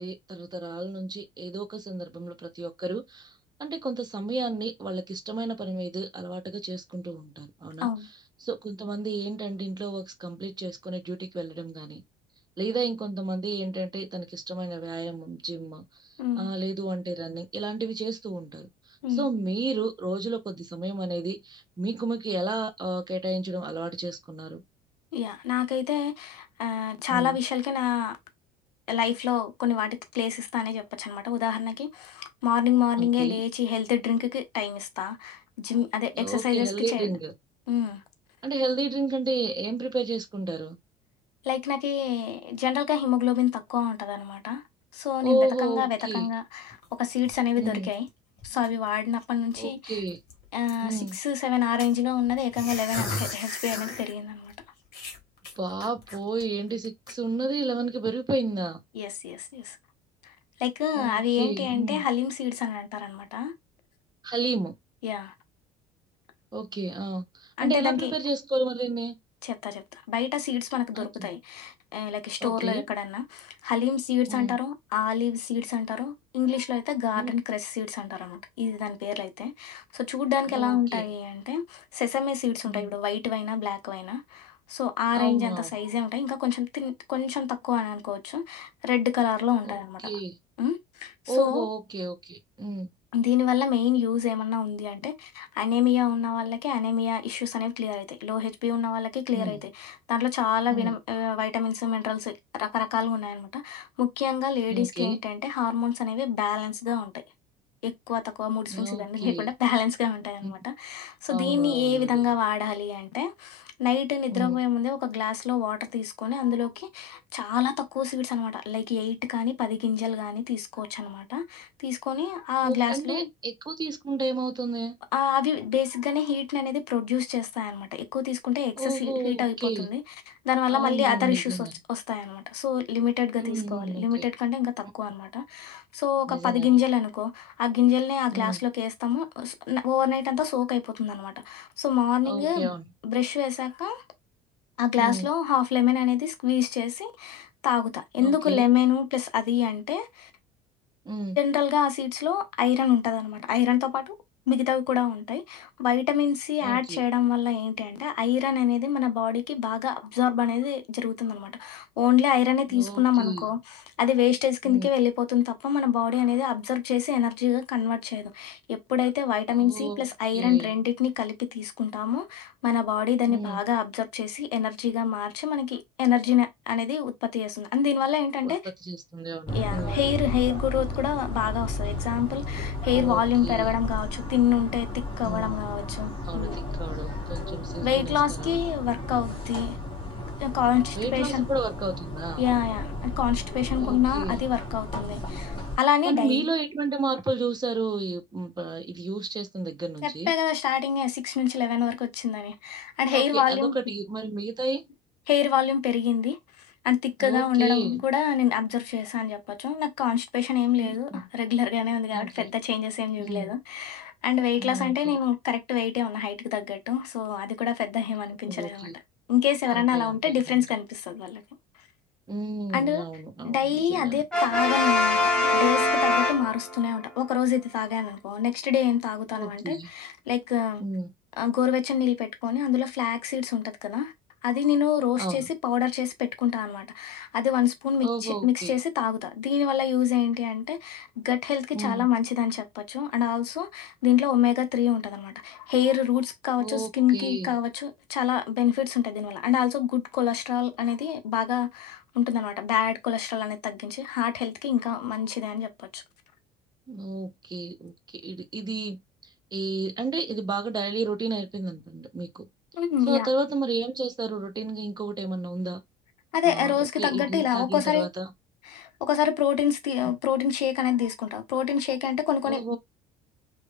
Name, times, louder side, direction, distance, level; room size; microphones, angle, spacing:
voice 1, 0.0-3.3 3.6-8.1 8.4-12.0 12.6-16.1 16.3-18.7 19.1-24.6 27.1-27.4 33.0-33.4 36.1-37.3 38.4-40.8 45.2-46.3 47.6-47.9 49.5-50.2 50.8-51.2 55.6-58.8 61.0-62.0 64.2-64.8 66.5-69.2 70.9-71.3 72.4-72.8 74.3-74.6 77.1-77.3 80.5-81.0 82.6-82.9 85.1-85.8 89.6-90.4 91.3-92.9 99.3-99.6 100.7-101.0 104.7-105.2 108.7-109.5 110.4-110.5 111.3-112.3 114.3-114.6 122.6-125.0 128.8-129.9 130.7-131.7 133.4-134.2 136.3-136.8 138.3-138.6 142.2-142.9 145.0-145.3 148.2-148.7 151.1-151.4 156.6-157.0 162.7-163.5 164.6-164.9 169.6-170.7 173.3-173.6 178.4-178.5 178.8-180.0 182.9-183.7 185.2-185.6 186.2-188.6 191.0-192.4 193.8-194.4 196.0-200.3 203.1-204.8 207.2-208.0 210.8-211.2 212.1-212.5 213.2-213.6 214.6-215.2 218.5-218.9 219.7-220.7 222.3-224.2 229.4-229.9 230.8-231.1 235.2-235.5 238.0-238.7 241.7-242.1 246.6-247.6 256.9-259.0 259.5-262.5 263.1-265.8 266.5-268.3 270.0-270.2 272.5-272.8, right 3 dB, 20° right, 0.6 m, -32 dB
voice 2, 16.2-16.5 19.0-19.3 25.1-28.2 28.9-37.1 37.7-38.0 41.4-44.6 44.9-48.0 48.4-50.0 50.5-54.5 59.0-59.8 60.6-63.5 65.0-65.3 67.6-68.1 69.4-90.0 90.6-91.6 93.1-107.1 107.8-123.3 125.1-130.0 130.5-142.7 143.0-144.0 144.8-150.3 151.4-154.1 154.5-178.6 179.5-186.6 187.8-189.8 190.4-191.4 192.4-196.5 200.0-203.8 205.3-206.4 206.8-219.0 219.3-221.4 222.7-223.0 223.4-230.8 231.4-234.1 234.4-256.0 262.8-263.3 266.3-268.1 268.7-272.8, left 10 dB, 75° left, 0.5 m, -26 dB
sound 1, 46.7-48.1 48.4-48.9 49.2-49.3 49.5-49.7 50.1-51.2 51.8-54.1 54.5-54.6 54.9-56.4 56.8-57.1, left 2 dB, 50° left, 1.1 m, -36 dB
sound 2, 179.5-195.8, left 2 dB, 25° left, 1.0 m, -33 dB
Brass instrument, 224.3-227.0, left 2 dB, 5° left, 1.0 m, -23 dB
3.0 x 2.0 x 2.2 m
figure-of-eight pair, 60°, 21 cm